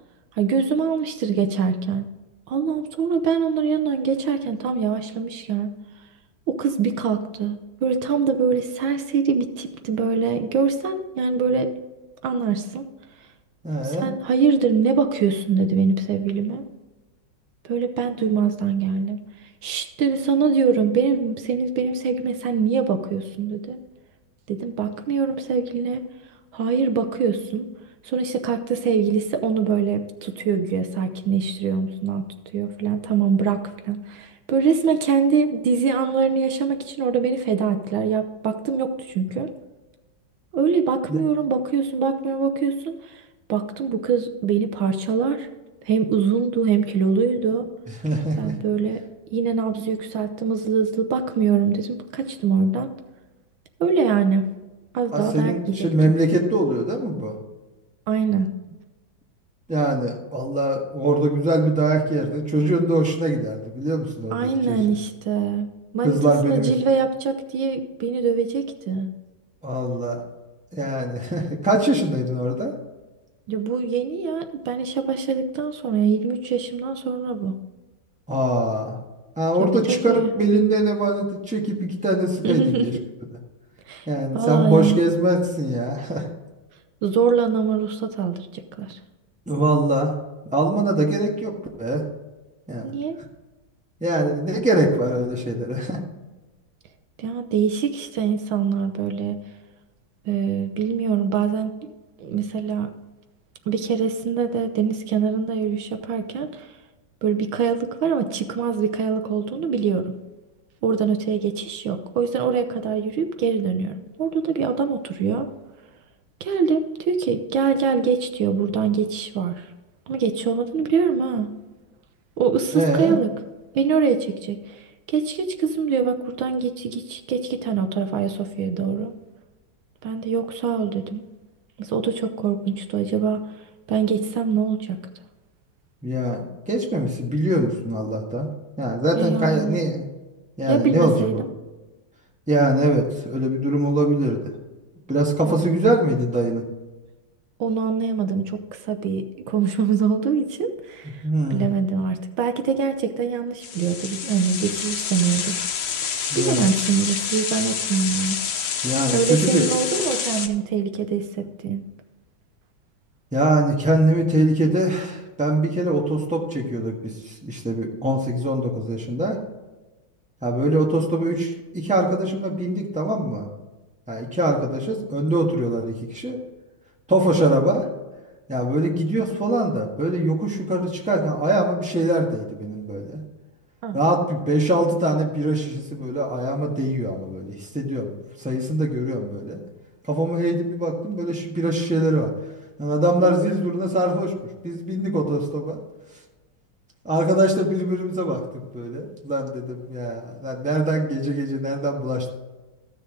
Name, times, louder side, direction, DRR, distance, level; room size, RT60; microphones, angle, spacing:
voice 1, 0.4-2.0 2.5-5.7 6.5-11.7 12.2-12.8 13.8-16.6 17.7-19.2 19.6-23.8 24.5-26.0 26.5-27.7 28.0-32.3 32.5-39.5 40.5-42.9 43.5-45.5 45.9-47.7 48.4-49.0 49.3-52.9 53.8-54.5 54.9-55.9 58.1-58.5 64.3-65.7 65.9-66.2 66.4-69.1 73.5-77.6 79.6-80.3 82.4-82.9 83.9-84.1 84.3-85.0 87.0-89.0 92.8-93.2 97.2-99.4 100.3-101.7 102.2-102.9 103.7-106.7 107.2-110.1 110.8-115.5 116.4-119.6 120.1-121.5 122.4-123.3 123.7-124.6 125.1-129.1 130.0-131.2 131.8-133.4 133.9-135.0 139.2-139.8 140.7-141.3 145.4-145.7 147.6-151.1 151.5-155.7 156.0-158.4 159.1-161.8 183.8-184.0 193.2-193.5, right 6 dB, 80° right, 8 dB, 1.6 m, -23 dB
voice 2, 13.6-14.1 41.1-41.2 48.0-48.5 55.1-57.3 59.7-64.8 66.0-66.7 69.6-70.2 70.7-72.7 78.3-79.0 79.4-82.9 84.1-86.3 89.5-90.1 90.5-91.5 91.8-92.0 92.7-92.9 94.0-96.0 122.7-123.1 136.0-138.5 138.8-140.1 140.6-141.4 142.5-144.4 145.1-146.6 151.2-151.7 156.3-156.7 158.8-159.7 163.3-169.4 170.4-173.5 174.1-176.4 177.1-177.9 178.5-183.2 183.9-188.1 188.4-189.6 190.1-192.3 192.8-194.3 194.6-195.8 197.0-198.4 198.7-202.3, right 1 dB, 5° right, 0 dB, 1.4 m, -22 dB
sound 1, 153.6-160.5, left 7 dB, 85° left, 1.7 m, -28 dB
14.0 x 6.7 x 3.8 m, 1.1 s
omnidirectional pair, 2.1 m